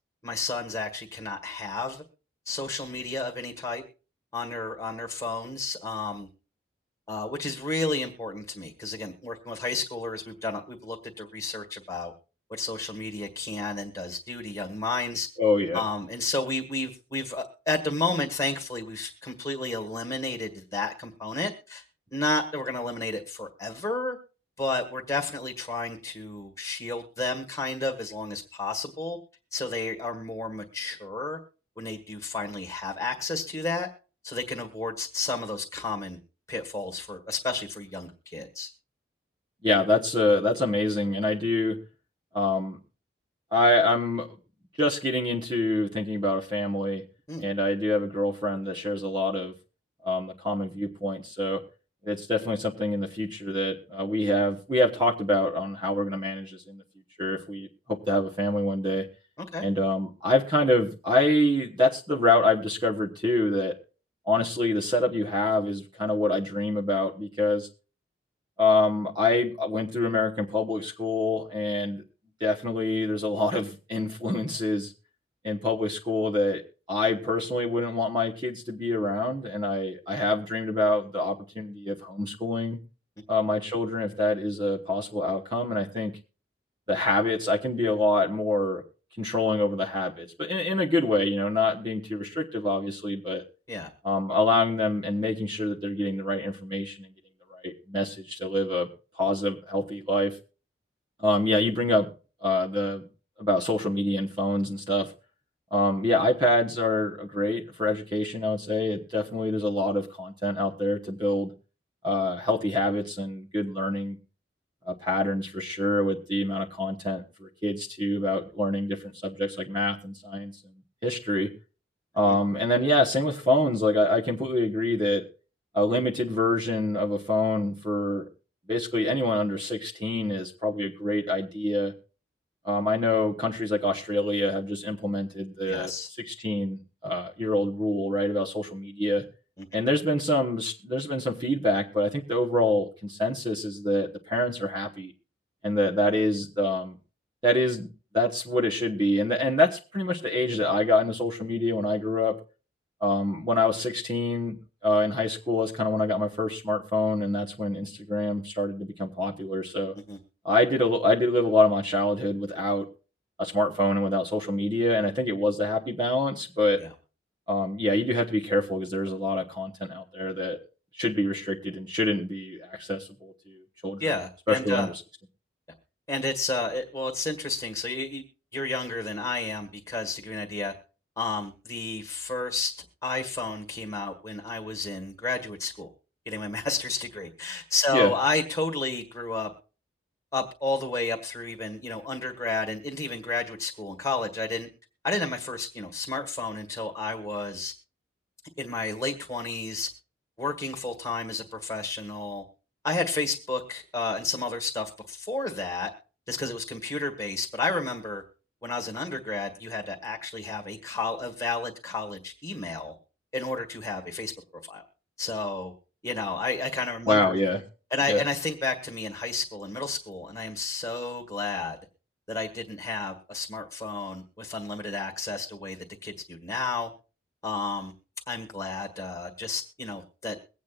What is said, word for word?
my sons actually cannot have social media of any type on their on their phones, um, uh, which is really important to me because again, working with high schoolers, we've done we've looked at the research about what social media can and does do to young minds. Oh yeah. Um, and so we we've we've uh, at the moment, thankfully, we've completely eliminated that component. Not that we're going to eliminate it forever, but we're definitely trying to shield them kind of as long as possible so they are more mature when they do finally have access to that so they can avoid s- some of those common pitfalls for especially for younger kids. Yeah, that's uh that's amazing. And I do um I I'm just getting into thinking about a family, Mm, and I do have a girlfriend that shares a lot of um the common viewpoints. So it's definitely something in the future that uh, we have we have talked about on how we're going to manage this in the future if we hope to have a family one day. okay. And um I've kind of I that's the route I've discovered too, that honestly the setup you have is kind of what I dream about because um, I I went through American public school, and definitely there's a lot of influences in public school that I personally wouldn't want my kids to be around. And I I have dreamed about the opportunity of homeschooling uh, my children if that is a possible outcome. And I think the habits I can be a lot more controlling over the habits, but in, in a good way, you know, not being too restrictive, obviously, but Yeah. um, allowing them and making sure that they're getting the right information and getting the right message to live a positive, healthy life. Um, yeah, you bring up uh, the about social media and phones and stuff. Um, yeah, iPads are great for education. I would say it definitely there's a lot of content out there to build uh, healthy habits and good learning uh, patterns for sure. With the amount of content for kids too about learning different subjects like math and science and history. Mhm. Um, and then yeah, same with phones. Like I, I completely agree that a limited version of a phone for basically anyone under sixteen is probably a great idea. Um, I know countries like Australia have just implemented the Yes. sixteen uh, year old rule, right, about social media. And Mhm. there's been some there's been some feedback, but I think the overall consensus is that the parents are happy, and that that is um, that is that's what it should be. And th- and that's pretty much the age that I got into social media when I grew up. Um, when I was sixteen uh, in high school, is kind of when I got my first smartphone, and that's when Instagram started to become popular. So Mhm. I did a lo- I did live a lot of my childhood without a smartphone and without social media, and I think it was a happy balance. But Yeah. um, yeah, you do have to be careful because there's a lot of content out there that should be restricted and shouldn't be accessible to children, Yeah. And especially under uh sixteen. yeah. And it's uh it, well it's interesting. So you, you you're younger than I am because to give you an idea, um the first iPhone came out when I was in graduate school getting my master's degree. So Yeah, I totally grew up up all the way up through even, you know, undergrad and into even graduate school and college. I didn't I didn't have my first, you know, smartphone until I was in my late twenties, working full time as a professional. I had Facebook uh, and some other stuff before that, just because it was computer based. But I remember when I was an undergrad, you had to actually have a, col- a valid college email in order to have a Facebook profile. So, you know, I, I kind of wow, remember yeah, and I yeah, and I think back to me in high school and middle school, and I am so glad that I didn't have a smartphone with unlimited access the way that the kids do now. Um, I'm glad, uh, just you know that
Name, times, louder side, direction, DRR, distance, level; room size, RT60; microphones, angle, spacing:
voice 1, 0.2-2.0 2.5-3.8 4.3-6.3 7.1-12.1 12.5-15.3 15.7-21.8 22.1-24.2 24.6-29.2 29.5-31.4 31.8-33.9 34.2-36.2 36.5-38.7 47.3-47.4 59.4-59.6 93.7-93.9 122.2-122.4 135.7-136.1 139.6-139.7 160.1-160.2 166.8-166.9 174.0-174.9 176.1-178.2 178.5-180.7 181.2-182.7 183.0-185.9 186.3-189.5 190.3-194.7 195.0-197.7 198.6-199.9 200.4-202.4 202.8-205.9 206.3-208.2 208.6-212.9 213.3-214.3 214.7-214.8 215.2-215.7 216.0-217.4 217.9-221.8 222.3-226.9 227.4-227.9 228.3-230.3, left 3 dB, 15° left, 1 dB, 1.6 m, -31 dB
voice 2, 15.4-15.8 39.6-41.8 42.3-42.8 43.5-44.3 44.8-47.0 47.4-49.5 50.0-51.6 52.0-56.8 57.2-59.1 59.6-63.7 64.3-67.7 68.6-72.0 72.4-74.9 75.4-76.6 76.9-82.8 83.3-86.2 86.9-88.8 89.2-93.4 94.0-97.1 97.5-98.9 99.2-100.3 101.2-102.1 102.4-103.1 103.4-105.1 105.7-111.5 112.0-114.2 114.9-120.5 121.0-121.5 122.2-125.2 125.7-128.3 128.7-131.9 132.6-135.9 136.2-139.2 139.7-145.1 145.6-147.0 147.4-147.9 148.1-152.3 153.0-159.9 160.4-162.8 163.4-166.8 167.5-170.6 171.0-174.0 174.5-174.9 187.9-188.1 217.1-217.6 218.1-218.2, left 2 dB, 25° right, 2 dB, 1.2 m, -26 dB
22.5 x 8.5 x 2.4 m, 0.35 s
head